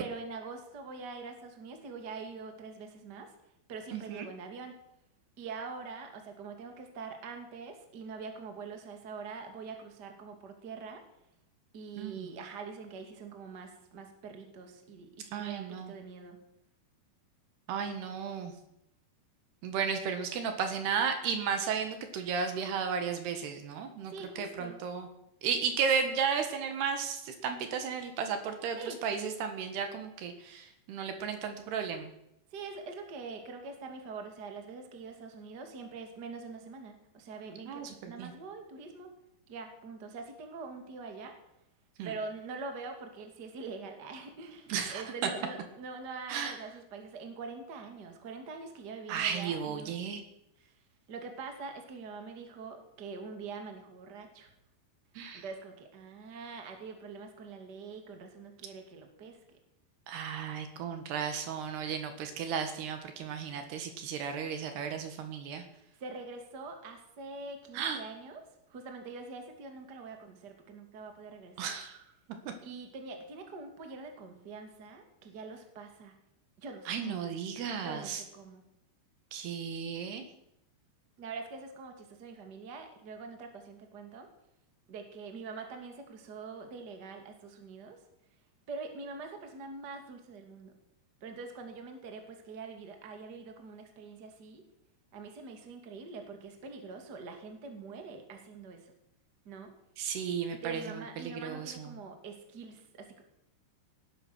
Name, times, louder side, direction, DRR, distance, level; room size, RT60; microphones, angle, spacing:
voice 1, 0.0-3.3 3.7-4.7 5.4-11.0 11.7-16.4 24.1-24.8 28.8-29.0 32.5-39.1 39.5-41.3 42.0-49.9 51.1-54.5 55.3-59.6 66.0-68.4 68.7-71.7 72.6-76.1 76.6-77.3 77.8-78.6 81.2-84.3 84.9-88.0 88.7-90.7 91.2-94.6 95.1-98.9 99.4-99.7 100.6-103.2, right 4 dB, 30° right, 5 dB, 2.2 m, -44 dB
voice 2, 3.9-4.3 12.0-12.3 15.3-15.9 17.7-18.5 19.6-25.1 25.4-32.1 37.7-38.3 42.0-42.1 44.7-45.0 46.3-46.6 49.1-50.2 55.2-55.4 60.1-65.6 67.8-68.0 71.6-72.0 76.9-78.2 79.3-80.3 100.0-101.9, right 6 dB, 70° right, 7 dB, 3.6 m, -34 dB
19.0 x 12.0 x 6.3 m, 0.81 s
omnidirectional pair, 5.0 m